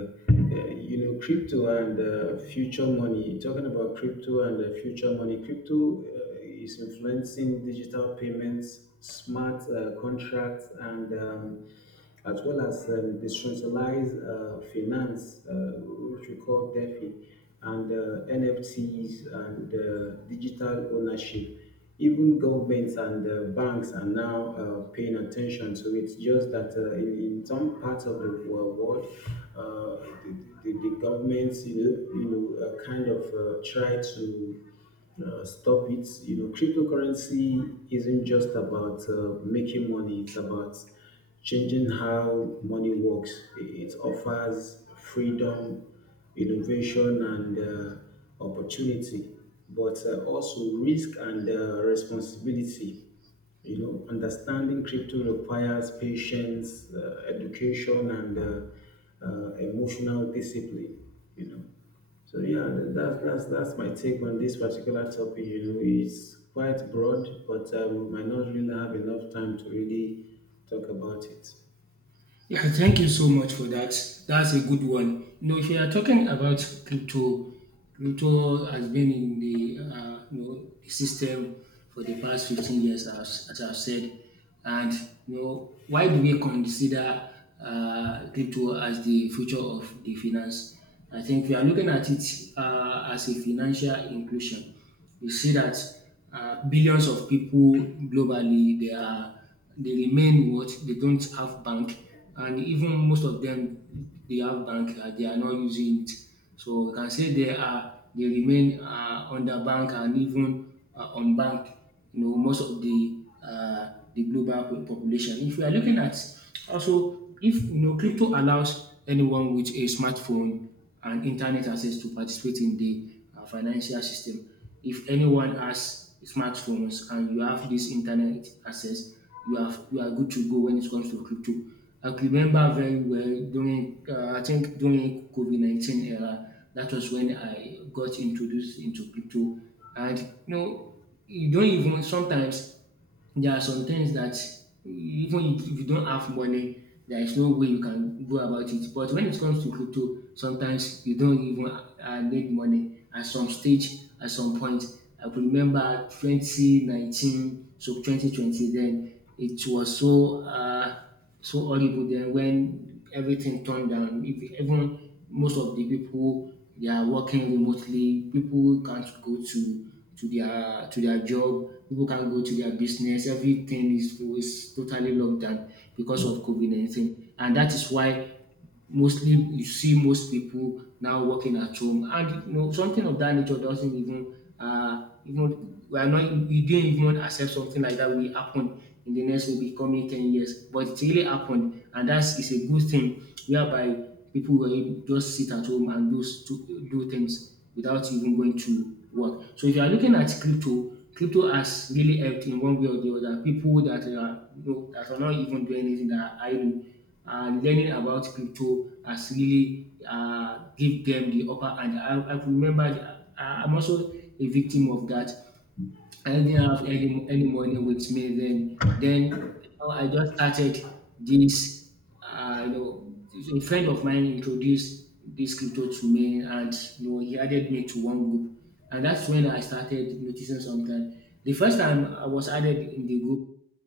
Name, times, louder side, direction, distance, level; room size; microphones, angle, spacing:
voice 1, 0.0-8.7 9.0-11.5 12.2-15.2 15.4-17.1 17.6-21.5 22.0-34.6 35.2-40.8 41.4-45.8 46.4-48.0 48.4-49.3 49.7-52.9 53.6-58.6 59.2-60.9 61.4-61.6 62.3-66.3 66.6-70.2 70.7-71.2 82.0-82.3 102.4-102.5 112.4-112.5 129.3-129.6 139.8-139.9 176.2-176.3 215.8-215.9 216.5-216.6 218.8-218.9 219.3-219.5 222.5-222.7, equal, 40° left, 2.3 m, -29 dB
voice 2, 72.5-77.5 78.0-81.6 82.0-84.2 84.6-90.7 91.1-94.7 95.2-95.9 96.3-99.3 99.8-102.0 102.4-106.2 106.6-110.6 111.0-111.7 112.1-113.2 113.4-120.7 121.0-124.4 124.8-129.1 129.5-131.6 132.0-136.5 136.7-139.6 139.9-140.9 141.3-142.7 143.4-144.6 144.8-146.8 147.1-159.1 159.4-161.0 161.4-165.0 165.3-166.4 166.8-169.8 170.2-177.1 177.4-178.3 178.9-184.3 184.6-188.8 189.1-194.0 194.3-197.5 197.8-206.9 207.2-209.7 210.0-215.4 216.2-219.5 219.8-220.9 221.2-221.8 222.2-228.5 228.9-231.1 231.4-233.4, equal, 40° right, 0.9 m, -26 dB
14.5 x 13.0 x 2.4 m
head